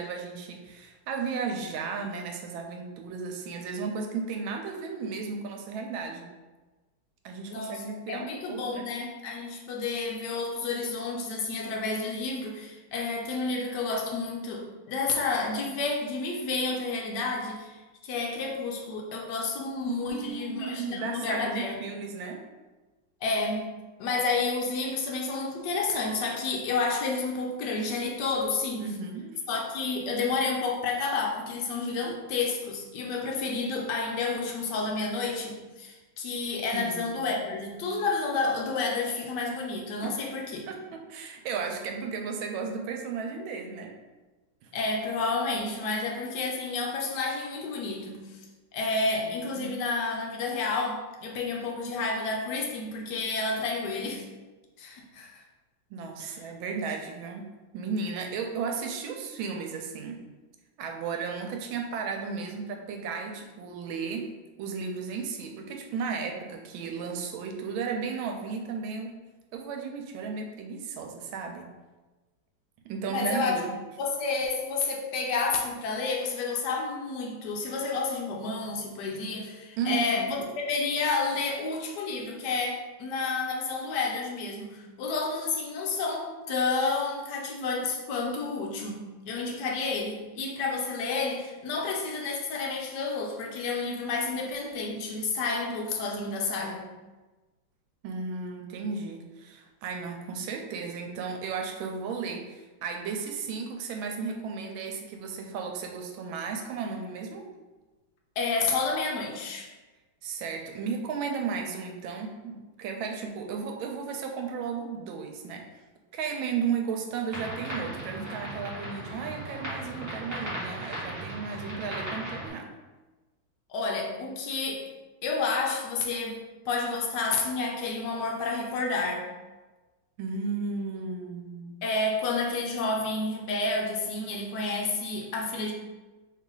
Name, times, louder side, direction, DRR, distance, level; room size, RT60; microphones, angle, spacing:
voice 1, 0.0-6.3 7.2-8.9 19.9-22.4 28.8-29.4 36.7-37.3 40.0-40.2 40.7-43.9 45.5-45.6 49.2-49.7 55.9-57.5 57.7-60.2 60.8-64.3 64.6-69.1 69.5-71.7 72.8-73.7 79.8-80.5 98.0-107.5 110.2-115.7 116.1-122.7 130.2-131.9, right 5 dB, 85° right, 3 dB, 1.4 m, -34 dB
voice 2, 7.5-7.8 8.1-21.9 23.2-23.7 24.0-28.9 29.5-40.6 44.7-48.5 48.7-54.2 54.8-55.4 56.2-56.4 73.1-73.6 74.0-96.9 108.4-109.7 123.7-124.8 125.2-129.2 131.8-135.7, left 3 dB, 70° left, 0 dB, 1.1 m, -30 dB
sound 1, 117.3-122.5, right 1 dB, 30° right, 1.6 m, -37 dB
3.2 x 3.1 x 3.8 m, 1.2 s
omnidirectional pair, 2.2 m